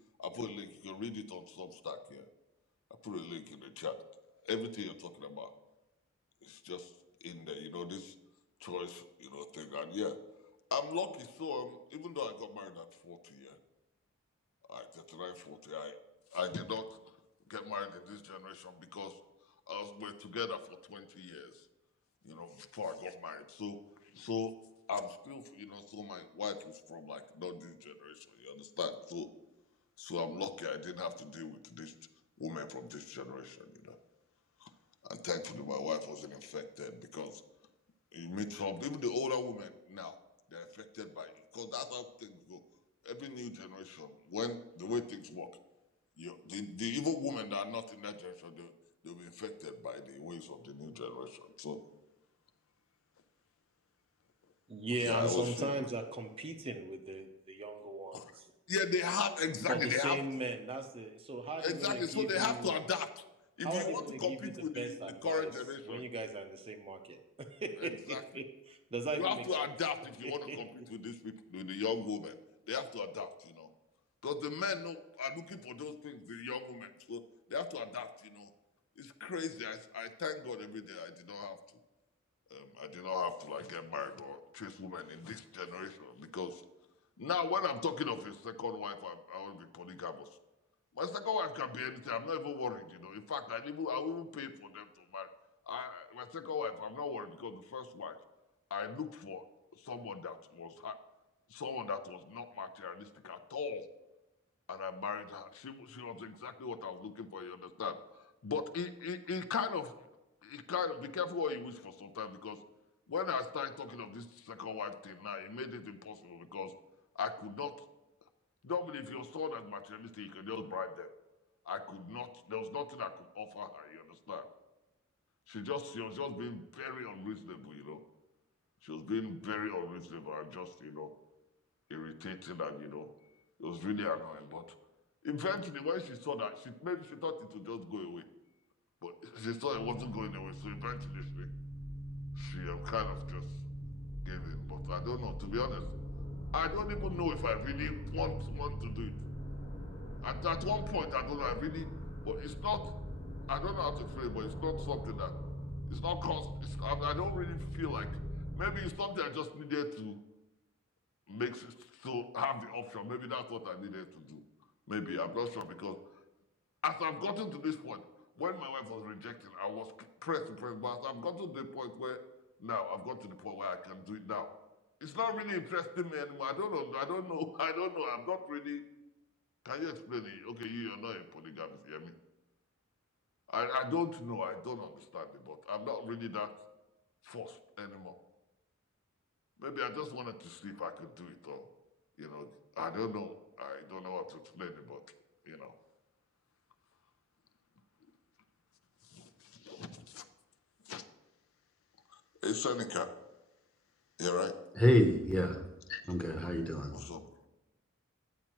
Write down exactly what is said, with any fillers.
I put a link. You can read it on Substack here. I put a link in the chat. Everything you're talking about is just in there. You know, this choice, you know, thing. And yeah, I'm lucky. So um, even though I got married at forty, yeah, at thirty-nine, forty, I, I did not get married in this generation because I was we're together for twenty years, you know, before I got married. So, so I'm still, you know, so my wife is from like not this generation, you understand? So, so I'm lucky I didn't have to deal with this woman from this generation, you know. And thankfully my wife wasn't infected because you meet some, even the older women now, they're affected by it. Because that's how things go. Every new generation, when the way things work, you, the, the evil women that are not in that generation, they, they'll be affected by the ways of the new generation. So yeah, yeah and sometimes they're competing with the, the younger ones. Yeah, they have exactly the they same have, men. That's the so how exactly. So they have to adapt. If how you want to compete the with the, the current generation, when you guys are in the same market, exactly. Does that you have to sense? adapt if you want to compete with these people, with the young women. They have to adapt, you know, because the men know, are looking for those things. The young women, so they have to adapt, you know. It's crazy. I, I thank God every day I did not have to. Um, I did not have to like get married or chase women in this generation because now when I'm talking of a second wife, I, I will be polygamous. My second wife can be anything. I'm not even worried, you know. In fact, I even I won't pay for them to marry. I, my second wife, I'm not worried because the first wife, I looked for someone that was someone that was not materialistic at all, and I married her. She she was exactly what I was looking for. You understand? But it, it, it kind of, it kind of, be careful what you wish for sometimes because when I started talking of this second wife thing now, it made it impossible because I could not, normally if you're sold as materialistic, you can just bribe them. I could not, there was nothing I could offer her, you understand? She just, she was just being very unreasonable, you know? She was being very unreasonable and just, you know, irritating and, you know, it was really annoying, but eventually, when she saw that, she maybe she thought it would just go away, but she saw it wasn't going away. So eventually, she she um, kind of just gave in. But I don't know. To be honest, I don't even know if I really want want to do it. At at one point, I don't know. I really, but it's not. I don't know how to explain it, but it's not something that it's not cost. It's, I, I don't really feel like maybe it's something I just needed to make to have the option. Maybe that's what I needed to do. Maybe, I'm not sure, because as I've gotten to this point, when my wife was rejected, I was pressed and pressed, but as I've gotten to the point where, now, I've got to the point where I can do it now. It's not really interesting me anymore. I don't know, I don't know, I don't know, I'm not really, can you explain it? Okay, you, you're not a polygamist, you hear me? I, I don't know, I don't understand it, but I'm not really that forced anymore. Maybe I just wanted to see if I could do it all. You know, I don't know. I don't know how to explain it, but, you know. Hey, Seneca. You right? Hey, yeah. I'm good. How you doing? What's up?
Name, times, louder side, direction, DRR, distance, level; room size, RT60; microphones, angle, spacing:
voice 1, 0.2-2.2 3.0-3.9 4.4-5.5 6.4-6.9 7.2-8.1 8.6-10.2 10.7-13.6 14.7-16.0 16.3-16.8 17.5-19.2 19.7-21.6 22.2-23.8 24.1-24.5 24.9-29.3 30.0-31.9 32.4-34.0 34.6-34.7 35.0-37.4 38.1-40.1 40.5-42.6 43.0-45.5 46.2-48.7 49.0-51.8 55.0-55.7 58.1-58.2 58.7-60.2 61.6-63.2 63.6-64.9 65.2-66.0 67.8-68.2 69.2-72.3 72.7-73.7 74.2-77.2 77.5-78.5 79.0-81.6 82.5-86.6 87.2-90.3 90.9-95.3 95.7-98.2 98.7-99.4 99.7-101.0 101.5-103.9 104.7-109.9 110.4-112.6 113.1-116.7 117.2-117.7 118.6-121.1 121.7-124.4 125.5-128.0 128.8-131.1 131.9-133.1 133.6-134.6 135.2-138.2 139.0-141.5 142.4-143.4 144.2-145.8 146.5-149.1 150.2-151.9 152.2-152.8 153.5-155.3 155.9-158.1 158.5-160.2 161.3-164.4 164.9-166.0 166.8-168.0 168.4-172.2 172.6-174.5 175.0-178.8 179.6-182.1 183.5-186.5 187.2-188.1 189.6-191.7 192.2-192.5 192.8-195.0 195.4-195.7 199.0-200.2 200.9-201.0 202.1-203.1 204.2-204.5 205.9-206.1 206.9-207.3, left 5 dB, 80° left, 9 dB, 0.5 m, -38 dB
voice 2, 54.7-58.5 59.7-62.7 63.6-64.5 64.8-65.5 65.9-69.7 70.5-70.6, right 2 dB, 25° right, 6 dB, 0.6 m, -39 dB
sound 1, 139.7-158.9, equal, 40° left, 1.2 m, -41 dB
voice 3, 204.8-205.6 206.1-207.0, left 1 dB, 5° left, 3 dB, 0.8 m, -28 dB
8.9 x 8.3 x 3.0 m, 0.98 s
head